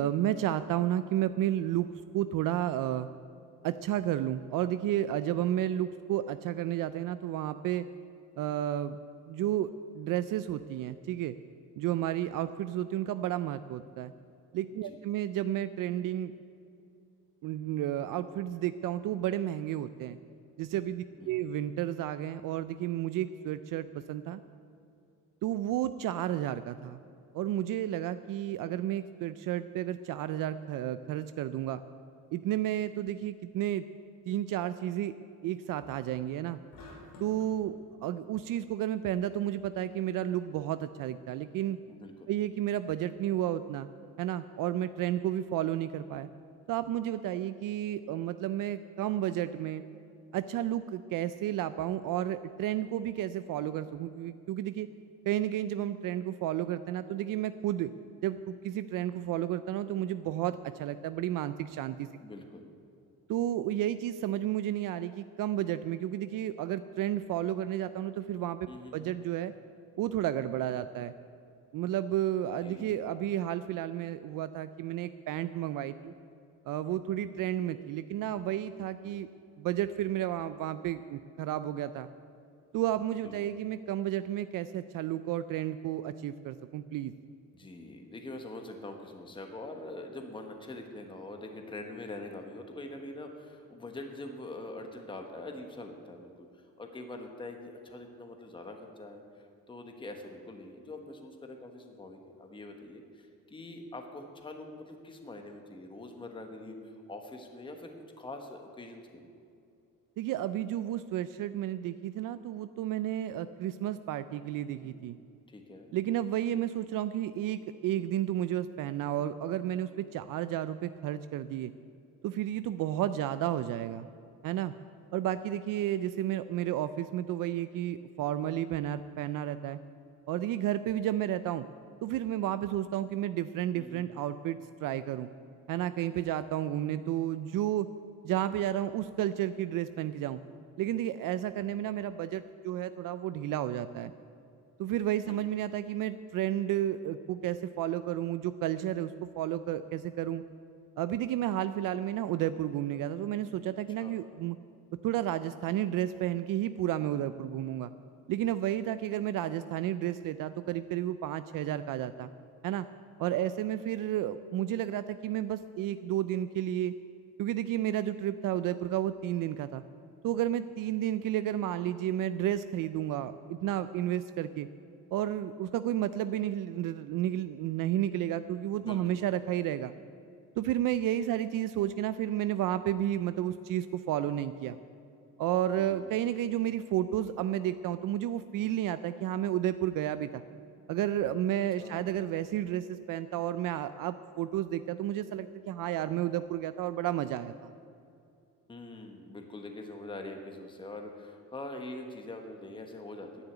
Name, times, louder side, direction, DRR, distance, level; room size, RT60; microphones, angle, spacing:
voice 1, 0.0-3.1 3.6-7.8 8.4-9.0 9.3-9.7 9.9-11.4 11.8-14.1 14.5-16.3 17.4-20.2 20.6-24.4 25.4-27.0 27.3-31.8 32.3-33.8 34.3-35.1 35.4-36.6 37.2-37.7 38.0-41.8 42.3-43.9 44.2-46.3 46.7-49.8 50.3-54.9 55.3-57.9 58.2-62.1 63.3-68.6 68.9-69.5 70.0-71.1 71.7-76.1 76.7-79.3 79.6-82.1 82.7-87.1 110.2-115.2 115.9-121.7 122.2-124.1 124.4-124.7 125.1-129.8 130.3-131.6 132.0-135.3 135.7-137.9 138.2-140.4 140.8-144.1 144.8-150.4 151.0-154.6 155.0-157.9 158.3-162.3 162.6-162.9 163.2-166.9 167.4-169.8 170.2-174.7 175.1-179.9 180.6-184.8 185.4-190.4 190.9-197.7, right 12 dB, 70° right, 12 dB, 0.5 m, -32 dB
sound 1, 36.7-37.6, left 2 dB, 85° left, 3.7 m, -49 dB
voice 2, 41.9-42.3 62.2-62.7 68.7-69.1 72.6-73.0 83.2-83.3 87.5-107.9 108.2-109.3 114.8-115.1 115.5-115.9 133.7-134.2 145.2-145.4 154.0-154.2 178.0-178.3 178.8-179.2 185.8-186.1 191.8-192.0 198.7-203.4, left 2 dB, 15° left, 4 dB, 1.2 m, -44 dB
10.5 x 9.9 x 9.3 m, 2.5 s
cardioid pair, 160°, 34 cm